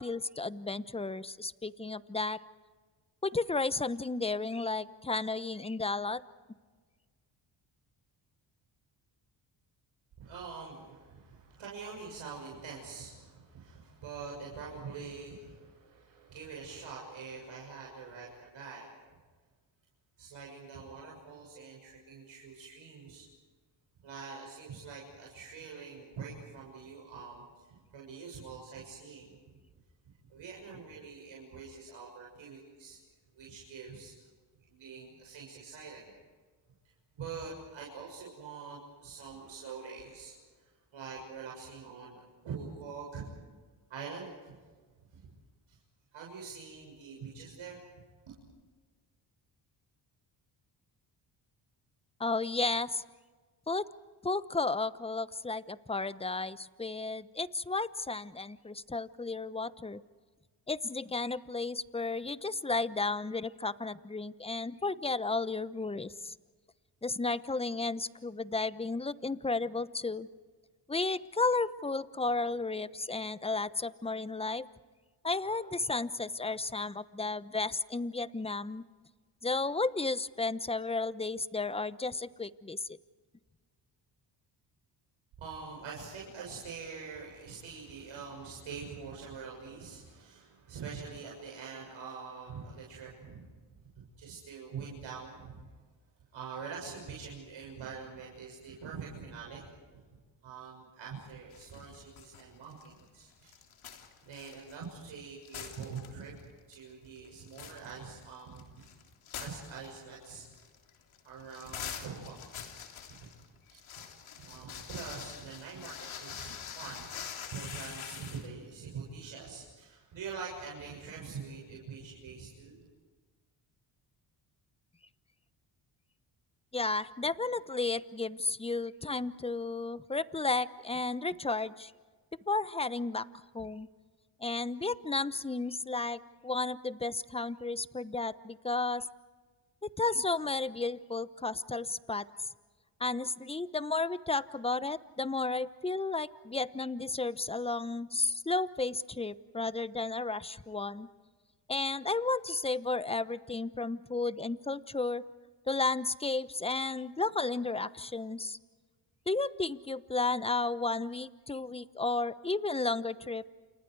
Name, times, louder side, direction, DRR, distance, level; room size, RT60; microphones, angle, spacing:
voice 1, 0.0-2.4 3.2-6.2 52.2-53.0 53.7-53.8 54.2-60.0 60.7-66.3 67.0-70.3 70.9-74.7 75.2-78.8 79.4-83.0 126.7-131.9 132.5-133.3 133.5-133.9 134.4-139.1 140.0-142.3 143.0-151.1 151.7-155.2 155.7-158.6 159.3-163.4, left 3 dB, 10° left, 15 dB, 0.9 m, -33 dB
voice 2, 10.2-18.9 20.2-23.3 24.0-29.4 30.3-33.0 33.3-34.1 34.7-36.1 37.2-43.3 43.9-44.6 45.1-45.3 45.7-45.8 46.1-47.8 48.2-48.3 85.4-93.4 94.0-95.6 96.3-99.7 100.4-103.6 104.2-106.3 106.7-108.9 109.4-110.5 111.2-112.4 113.1-113.3 114.0-114.1 114.4-122.9, right 5 dB, 70° right, -3 dB, 6.9 m, -45 dB
sound 1, 101.5-102.4 102.7-105.2 105.4-106.4 106.7-106.8 107.2-118.5, left 8 dB, 75° left, 3.5 m, -45 dB
30.0 x 28.5 x 4.8 m, 1.4 s
cardioid pair, 70°, 48 cm